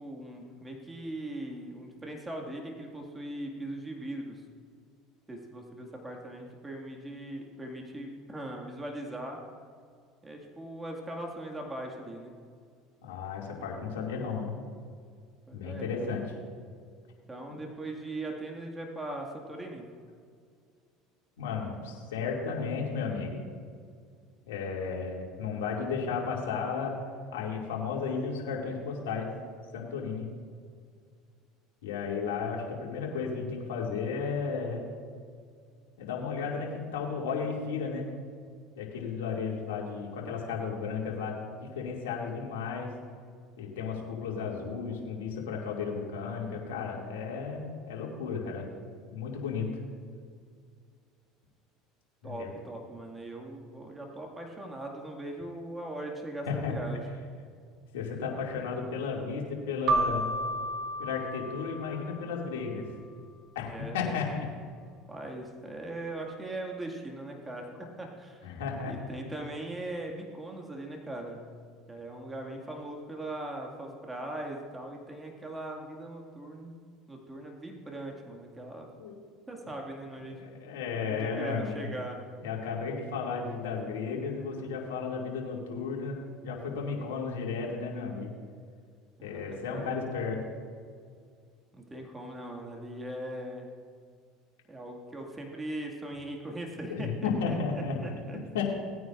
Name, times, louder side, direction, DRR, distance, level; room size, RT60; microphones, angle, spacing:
voice 1, 0.0-4.4 5.3-9.4 10.2-12.3 15.5-16.1 17.3-19.9 52.2-57.0 63.6-64.2 65.1-68.5 68.9-71.4 71.9-76.7 77.1-78.9 79.5-80.4 81.1-82.2 89.2-90.0 91.7-93.7 94.7-98.6, right 1 dB, 15° right, 1 dB, 2.1 m, -40 dB
voice 2, 13.0-14.5 15.5-16.2 21.4-23.4 24.5-26.9 27.3-29.3 29.7-30.3 31.8-34.9 36.0-38.1 38.8-41.3 41.6-42.9 43.6-48.7 49.1-49.7 52.2-52.5 56.5-56.7 57.9-60.3 61.0-62.8 63.5-64.5 68.4-69.1 79.0-79.1 80.4-81.9 82.4-88.3 89.2-90.5 96.9-98.0 98.3-98.6, left 5 dB, 85° left, -2 dB, 2.4 m, -34 dB
Keyboard (musical), 59.9-62.4, right 2 dB, 55° right, 1.1 m, -31 dB
18.5 x 9.4 x 2.6 m, 2.1 s
hypercardioid pair, 80°, 0 cm